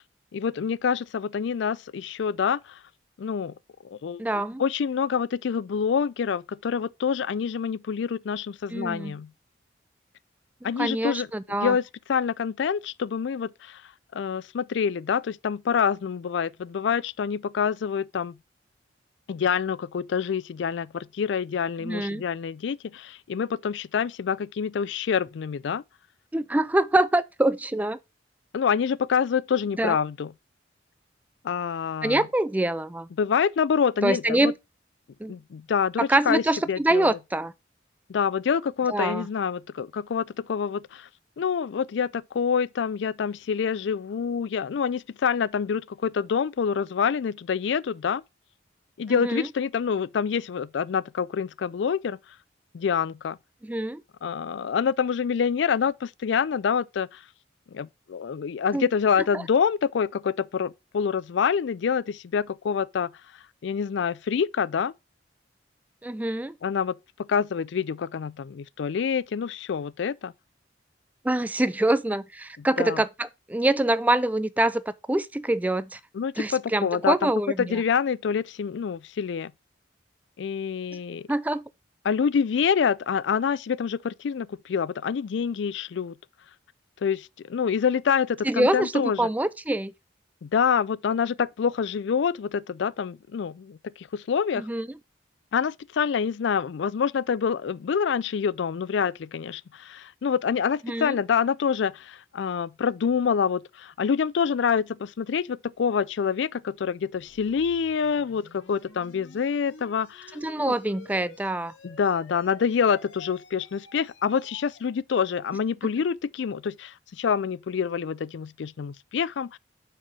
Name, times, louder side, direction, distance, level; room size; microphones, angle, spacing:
voice 1, 0.3-2.8 3.2-3.5 3.8-4.2 4.6-9.3 10.6-11.3 11.6-13.8 14.1-18.4 19.3-25.8 28.5-30.3 31.4-32.2 33.2-34.5 35.3-36.4 36.7-37.2 38.1-41.1 41.4-48.2 49.0-52.2 52.7-53.4 54.2-57.2 57.7-63.1 63.6-64.9 66.6-67.0 67.3-70.3 72.6-73.0 76.1-77.3 77.6-79.5 80.4-81.3 82.0-86.1 87.0-89.3 90.4-94.7 95.5-110.4 110.7-110.8 111.8-119.6, left 6 dB, 70° left, 0.4 m, -26 dB
voice 2, 4.2-4.6 8.7-9.2 10.6-11.8 21.8-22.2 26.3-28.0 29.8-30.0 32.0-33.1 34.0-34.5 35.2-35.3 36.1-37.5 38.9-39.3 49.1-49.5 53.6-54.0 58.7-58.9 59.3-59.4 66.0-66.5 71.2-76.0 76.4-77.8 80.9-81.0 81.3-81.6 88.4-89.9 94.6-94.9 100.8-101.2 110.4-111.7, right 1 dB, 10° right, 0.3 m, -25 dB
buildup square wahwah, 107.1-114.9, left 3 dB, 90° left, 1.6 m, -50 dB
5.9 x 4.7 x 6.1 m
head